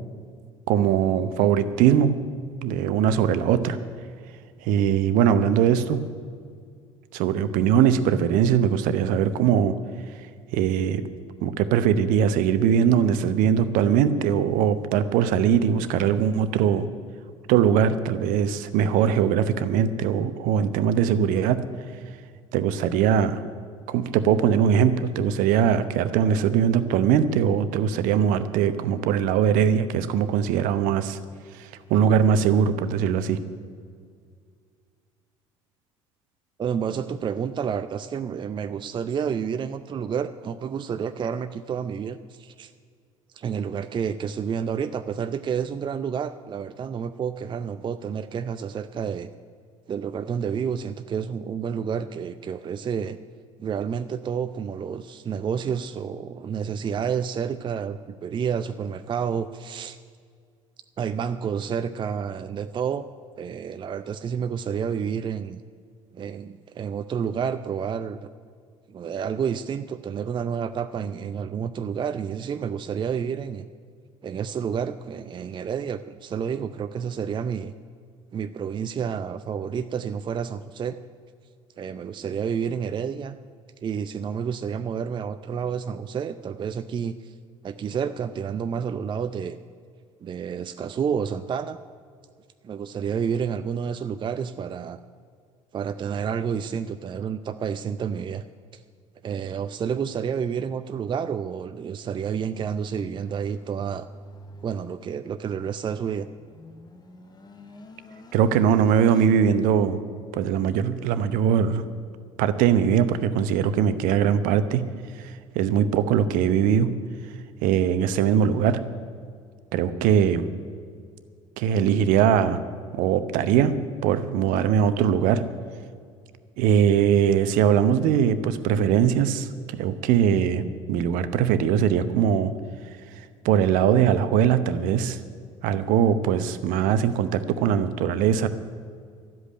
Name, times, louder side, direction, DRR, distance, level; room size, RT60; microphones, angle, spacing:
voice 1, 0.7-2.1 2.6-3.8 4.6-6.0 7.1-9.7 10.5-11.0 11.4-16.9 17.5-21.6 22.5-23.4 23.9-31.2 31.6-33.4 108.3-110.0 110.3-111.8 112.4-114.8 115.5-116.9 117.6-118.8 119.7-120.5 121.6-122.6 122.9-123.7 124.0-125.4 126.6-129.5 129.8-132.5 133.4-135.2 135.6-138.5, right 8 dB, 55° right, 12 dB, 0.8 m, -21 dB
voice 2, 36.6-42.7 43.3-49.3 49.9-53.2 53.6-60.0 61.0-63.0 63.4-65.6 66.1-68.3 68.9-73.7 74.2-77.7 78.3-81.0 81.8-83.4 83.8-87.3 87.6-89.6 90.2-91.8 92.6-95.0 95.7-98.4 98.7-98.8 99.2-104.1 104.6-106.3, right 7 dB, 30° right, 11 dB, 0.5 m, -29 dB
sound 1, 103.2-109.4, left 1 dB, 25° left, 1.4 m, -47 dB
12.5 x 8.1 x 9.9 m, 2.1 s
figure-of-eight pair, 60°, 16 cm